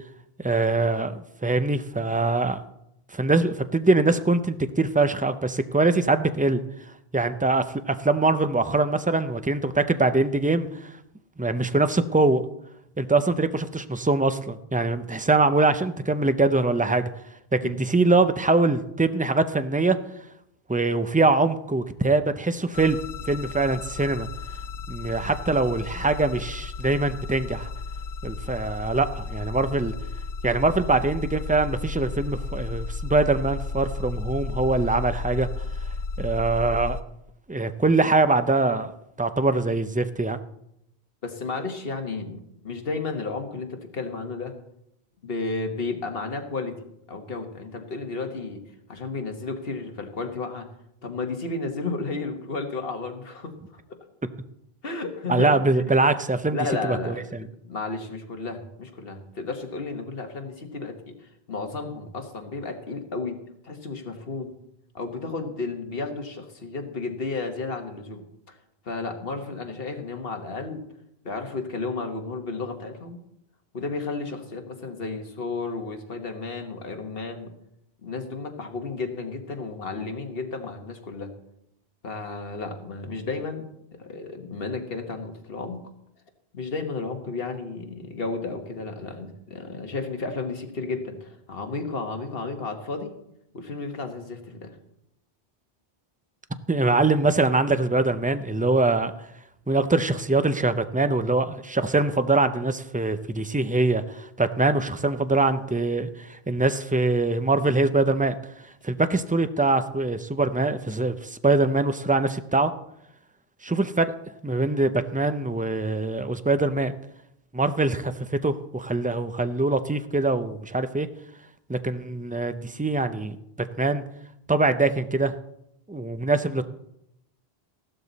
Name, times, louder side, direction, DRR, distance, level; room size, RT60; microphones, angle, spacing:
voice 1, 0.4-2.6 3.1-6.6 7.1-10.9 11.4-12.4 13.0-17.1 17.5-20.0 20.7-23.0 23.3-24.3 24.9-27.7 28.2-29.9 30.4-35.5 36.2-37.0 37.5-38.9 39.2-40.4 55.3-57.4 96.7-99.1 99.7-108.4 108.8-112.7 113.6-114.1 114.4-116.9 117.5-121.1 121.7-124.0 124.5-125.4 125.9-126.6, right 3 dB, 15° right, 11 dB, 0.3 m, -23 dB
sound 1, 22.7-37.0, left 4 dB, 85° left, 1.0 m, -34 dB
voice 2, 41.2-44.5 45.2-46.8 47.1-48.6 48.9-50.7 51.0-53.5 53.9-54.0 54.8-56.0 56.5-57.2 57.6-61.2 61.5-64.5 64.9-68.6 68.9-70.8 71.3-73.2 73.7-77.5 78.0-81.3 82.0-83.7 84.0-85.8 86.5-93.2 93.5-94.8, left 3 dB, 65° left, 5 dB, 1.7 m, -33 dB
15.0 x 12.0 x 4.1 m, 0.79 s
omnidirectional pair, 1.1 m